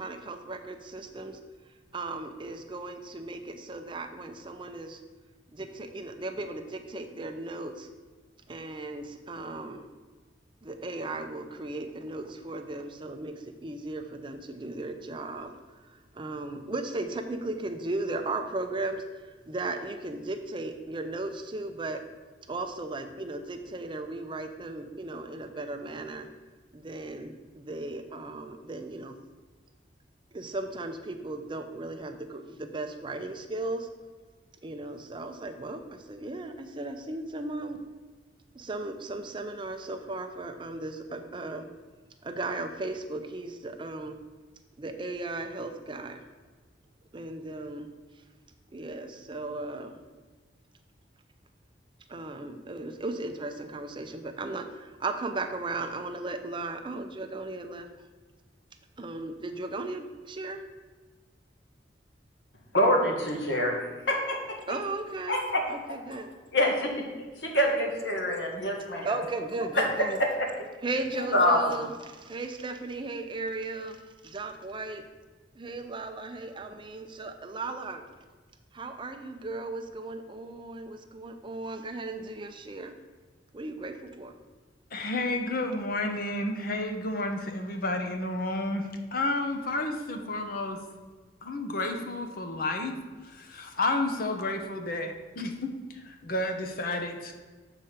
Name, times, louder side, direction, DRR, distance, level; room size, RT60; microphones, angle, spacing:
voice 1, 0.0-1.4 1.9-5.0 5.5-7.9 8.5-9.9 10.6-22.0 22.5-26.3 26.7-29.2 30.3-33.9 34.6-37.8 38.5-41.7 42.2-44.2 44.8-46.2 47.1-47.9 48.1-48.2 48.7-50.0 52.1-57.9 59.0-60.6 64.7-65.4 65.7-66.3 68.4-68.5 69.0-70.2 70.8-74.0 74.2-75.0 75.5-78.0 78.7-82.9 83.5-84.3, right 2 dB, 25° right, 7 dB, 0.5 m, -36 dB
voice 2, 62.7-63.8 64.1-64.4 65.3-65.6 65.9-66.0 66.5-66.9 67.4-69.2 69.7-69.9 70.2-70.5 71.3-71.6, left 1 dB, 70° left, 0 dB, 1.6 m, -25 dB
voice 3, 84.9-90.8 91.4-93.0 93.3-95.7 96.0-97.3, left 2 dB, 55° left, 5 dB, 0.9 m, -31 dB
6.6 x 5.0 x 5.7 m, 1.3 s
head